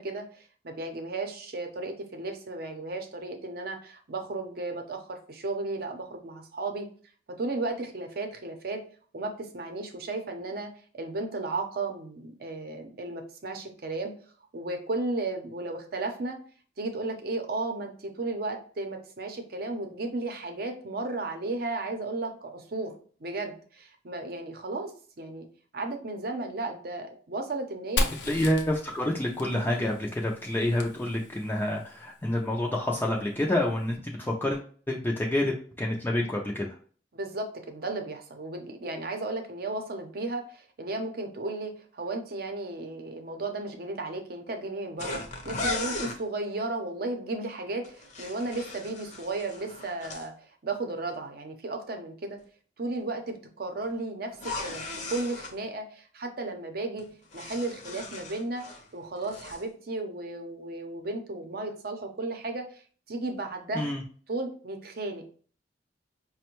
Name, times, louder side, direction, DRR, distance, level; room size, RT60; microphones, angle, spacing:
voice 1, 0.0-6.9 7.3-8.8 9.1-14.1 14.5-16.4 16.8-22.9 23.2-24.9 25.2-25.5 25.7-28.1 37.1-50.3 50.6-52.4 52.8-57.1 57.3-58.7 58.9-62.8 63.1-63.9 64.3-65.3, right 2 dB, 60° right, 5 dB, 0.7 m, -34 dB
Fire, 28.0-31.6, left 2 dB, 85° left, 0.6 m, -34 dB
voice 2, 28.3-34.6 34.9-36.8 63.7-64.0, left 1 dB, 10° left, -2 dB, 0.4 m, -28 dB
sound 1, 45.0-46.2 47.8-50.3 54.3-55.5 57.0-58.9 59.2-59.6, left 3 dB, 45° left, 0.7 m, -37 dB
5.1 x 2.1 x 2.9 m, 0.44 s
head